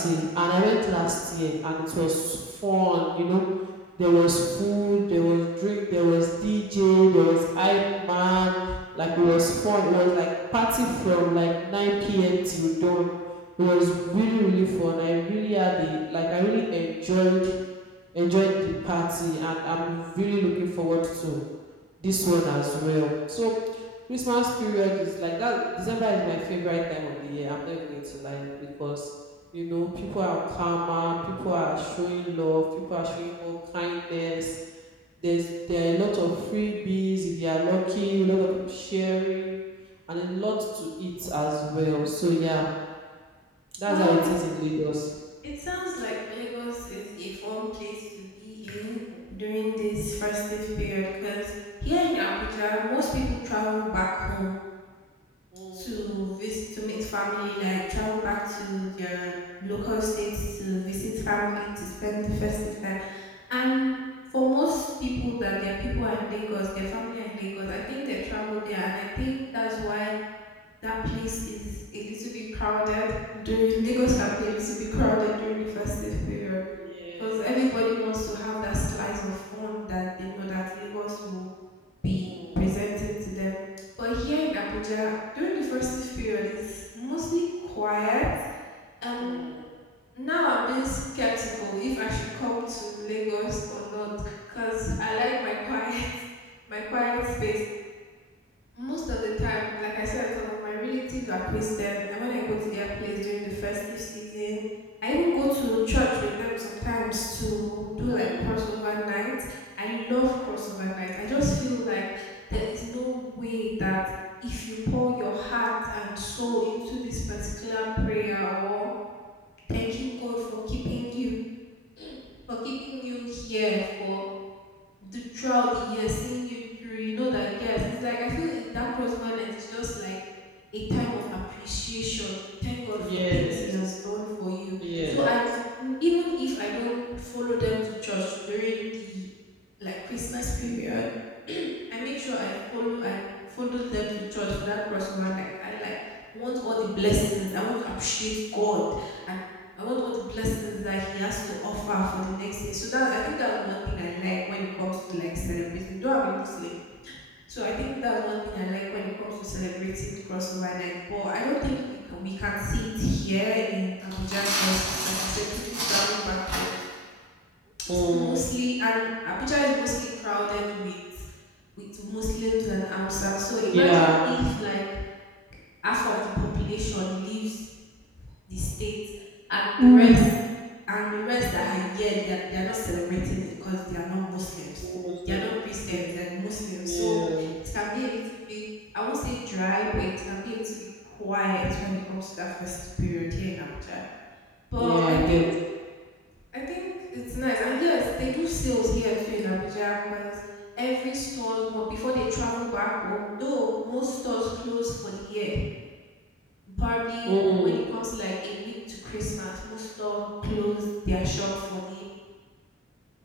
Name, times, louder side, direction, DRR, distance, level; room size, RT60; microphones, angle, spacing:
voice 1, 0.0-3.4 4.0-8.6 8.9-13.1 13.6-17.6 18.1-21.4 22.0-23.8 24.1-29.1 29.5-34.6 35.2-39.6 40.1-42.7 43.8-45.1 55.5-56.0 76.8-77.4 82.2-82.4 89.2-89.7 97.0-97.4 108.1-108.5 133.0-133.7 134.8-135.3 167.9-168.4 173.7-174.4 179.8-180.3 184.8-185.5 185.8-186.1 186.8-187.5 194.8-195.5 207.3-207.9, right 1 dB, 30° right, -1 dB, 0.4 m, -25 dB
voice 2, 45.4-49.0 49.3-51.5 51.8-54.5 55.7-59.3 59.6-63.9 64.3-70.1 70.8-76.6 77.2-81.5 82.0-82.3 82.6-83.6 84.0-88.3 89.0-89.4 90.1-96.1 96.7-97.6 98.7-104.6 105.0-114.0 114.4-118.9 119.7-121.4 122.0-122.2 122.5-124.2 125.0-130.2 130.7-139.3 139.8-141.1 141.5-143.2 143.5-145.9 146.3-149.4 149.8-156.7 157.0-157.1 157.5-166.7 167.9-171.3 171.8-175.0 175.8-177.6 178.5-179.0 179.5-180.2 180.9-184.8 185.3-187.5 187.7-188.6 188.9-194.0 194.7-195.4 196.5-200.4 200.8-205.6 206.8-212.0, left 1 dB, 60° left, -4 dB, 0.9 m, -29 dB
sound 1, 164.0-166.9, right 1 dB, 80° right, 0.9 m, -29 dB
3.2 x 2.9 x 3.6 m, 1.5 s
head